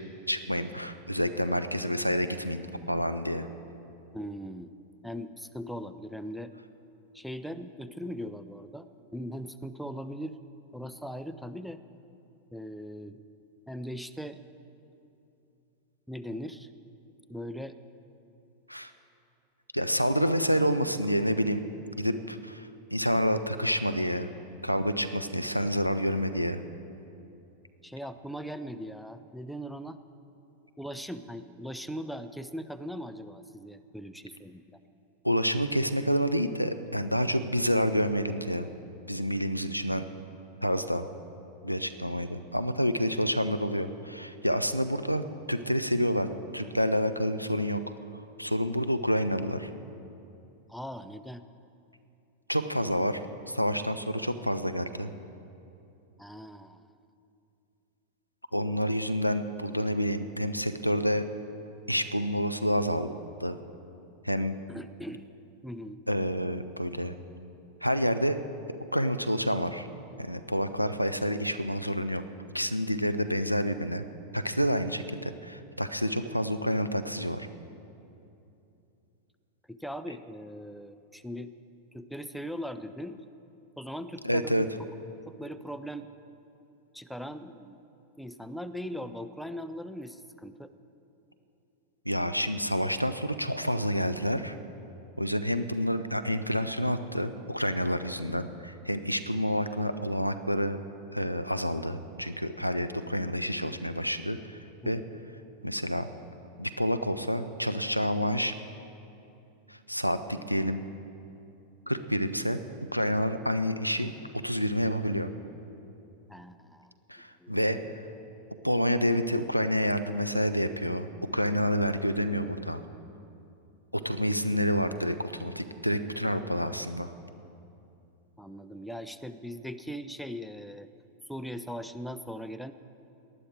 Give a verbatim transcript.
çıkmayıp özellikle merkeze vesaire gitmeyeyim falan diye. Hmm. Hem sıkıntı olabilir hem de şeyden ötürü mü diyorlar bu arada? Hem, hem sıkıntı olabilir. Orası ayrı tabii de e, hem de işte ne denir? Böyle Ya saldırı vesaire olmasın diye ne bileyim gidip insanlarla takışma diye, kavga çıkmasın diye, sen zarar görme diye. şey aklıma gelmedi ya. Ne denir ona? Ulaşım. Hani ulaşımı da kesmek adına mı acaba size böyle bir şey söylediler? Ulaşımı kesmeden değil de yani daha çok bir zarar görmelik diye bizim bildiğimiz içinden tarzda bir açıklamaydı. Ama tabii ki de çalışanlar oluyor. Ya aslında burada Türkleri seviyorlar. Türklerle alakalı bir sorun yok. Sorun burada Ukraynalılar. Aa neden? Çok fazla var. Savaştan sonra çok fazla geldi. Ha, Onlar yüzünden burada ne bileyim hem sektörde iş bulma olasılığı azaldı. Hem hı hı. eee, böyle her yerde Ukraynalı çalışan var. Yani Polaklar vesaire iş bulmak zorunda. İkisinin dilleri de benzer birbirine. Takside de aynı şekilde. Takside çok fazla Ukraynalı taksici var. Peki abi e, şimdi Türkleri seviyorlar dedin. O zaman Türkler Evet, öyle evet. çok, çok böyle problem çıkaran insanlar değil orada. Ukraynalıların nesi sıkıntı? Ya şimdi savaştan sonra çok fazla geldiler. O yüzden hem bunlar yani enflasyon arttı Ukraynalar yüzünden. Hem iş bulma olanakları, olanakları e, azaldı. Çünkü her yerde Ukrayna'da işi çalışmaya başladı. Hı Ve hı. mesela bir Polak olsa çalışacağı maaş saatlik diyelim kırk birimse Ukraynalar aynı işi otuz birime yapabiliyor. Ha, Ve Polonya devleti Ukrayna'ya yardım vesaire de yapıyor. Ukraynalar vergi ödemiyor burada. Oturma izinleri var direkt otomatik. Direkt bütün Avrupa'da aslında. anladım. Ya işte bizdeki şey e, Suriye Savaşı'ndan sonra gelen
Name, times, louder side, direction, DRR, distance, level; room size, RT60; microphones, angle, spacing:
voice 1, 0.3-3.5 18.7-18.9 19.7-21.6 22.0-24.3 24.6-26.6 35.2-38.7 39.1-40.1 40.6-41.1 41.6-47.8 48.4-49.7 52.5-55.1 58.5-61.3 61.9-63.1 63.4-63.6 64.2-64.6 66.1-67.1 67.8-68.4 68.9-69.9 70.2-72.2 72.5-74.1 74.3-77.5 84.2-84.7 92.1-94.6 95.2-100.8 101.1-104.6 104.8-105.0 105.6-106.1 106.6-108.5 109.7-110.8 111.9-112.6 112.9-114.1 114.4-115.3 117.1-117.8 118.6-122.8 123.9-127.1, equal, 90° left, 10 dB, 0.5 m, -28 dB
voice 2, 4.1-4.7 5.0-6.5 7.1-8.9 9.1-10.4 10.7-11.8 12.5-13.2 13.7-14.4 16.1-16.7 17.3-17.7 27.8-30.0 30.8-34.8 50.7-51.4 56.2-56.9 64.7-65.3 65.6-66.0 79.7-81.5 81.9-83.2 83.8-84.9 85.3-86.1 86.9-87.8 88.2-90.7 104.8-105.0 116.3-116.9 117.4-117.5 128.4-130.9 131.3-132.7, equal, ahead, 10 dB, 0.5 m, -40 dB
19.0 x 11.5 x 4.7 m, 2.7 s
figure-of-eight pair, 90°, 0 cm